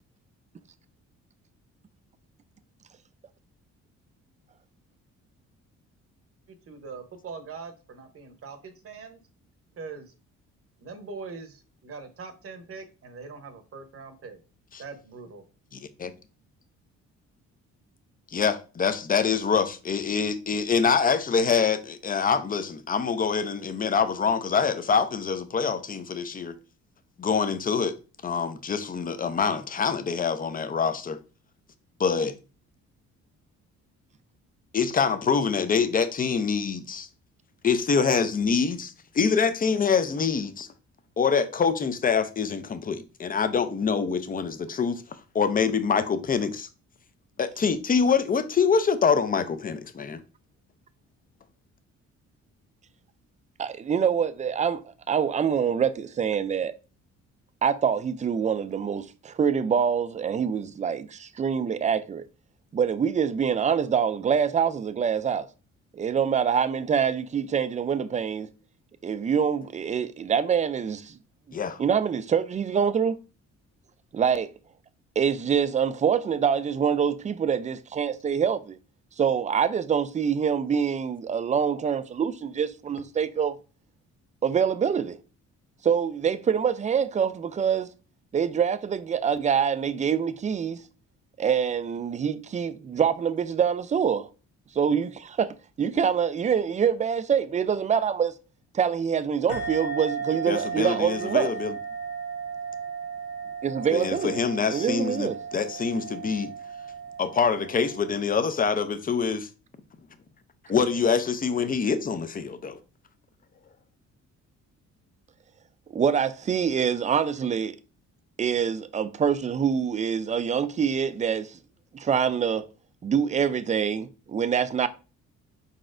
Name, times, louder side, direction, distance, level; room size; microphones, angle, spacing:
voice 1, 6.5-9.2 9.8-10.1 10.8-14.4 14.8-15.4, right 4 dB, 50° right, 1.0 m, -42 dB
voice 2, 18.8-26.6 27.2-27.9 28.2-31.2 32.0-32.4 34.7-37.1 37.6-40.7 41.2-45.0 45.3-46.7 47.4-50.2 71.5-71.8 100.5-101.7 103.9-106.5 107.2-109.5 110.7-112.8, left 6 dB, 30° left, 0.5 m, -25 dB
voice 3, 53.6-54.8 55.1-56.7 57.6-62.2 62.7-65.5 65.9-68.5 69.0-71.2 71.8-73.2 74.1-74.5 75.2-78.8 79.2-83.6 84.4-85.2 85.8-87.9 88.3-90.8 91.4-94.3 94.8-98.3 98.7-101.5 103.6-104.4 104.7-105.4 115.9-117.7 118.4-121.6 121.9-122.6 123.0-124.9, right 7 dB, 25° right, 0.4 m, -25 dB
sound 1, 99.5-108.5, right 6 dB, 75° left, 1.0 m, -35 dB
4.5 x 4.1 x 2.5 m
cardioid pair, 90°, 30 cm